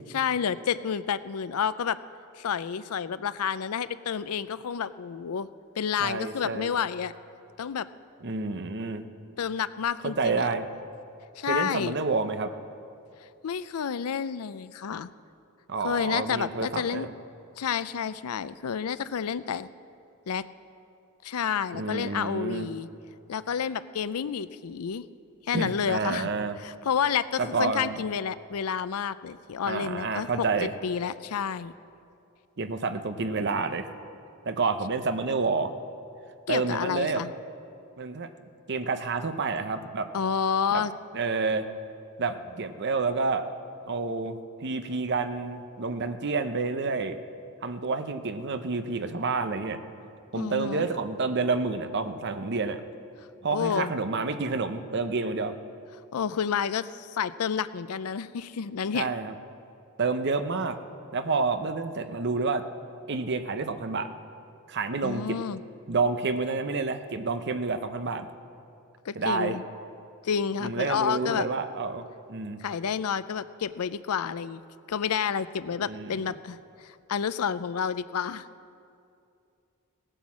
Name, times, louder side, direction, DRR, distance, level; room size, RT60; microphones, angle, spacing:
voice 1, 0.1-2.0 2.4-5.5 5.8-7.1 7.6-7.9 9.4-10.5 11.4-12.0 13.4-15.1 15.8-17.1 17.6-19.7 20.3-20.4 21.2-22.9 23.3-25.0 25.4-26.3 26.6-30.5 30.8-31.7 36.5-37.3 40.1-40.9 50.3-50.9 53.5-53.9 56.1-59.1 65.0-65.6 69.1-69.6 70.2-71.5 72.6-74.6 74.9-78.5, left 7 dB, 90° left, 15 dB, 0.5 m, -30 dB
voice 2, 6.0-6.7 8.2-9.0 10.0-10.7 11.5-12.5 15.7-17.1 21.7-22.7 25.5-26.6 27.4-28.0 29.7-30.7 32.6-33.9 34.4-35.7 36.5-37.2 38.0-38.3 38.7-40.1 40.7-40.8 41.1-41.7 42.2-43.5 43.9-47.2 47.6-49.8 50.3-52.8 53.4-55.6 58.9-59.3 60.0-60.8 61.1-62.7 63.1-64.1 64.7-65.4 65.9-68.3 69.2-69.6 70.6-72.6 75.9-76.2, right 4 dB, 50° right, 10 dB, 0.8 m, -29 dB
17.0 x 10.0 x 7.3 m, 2.6 s
head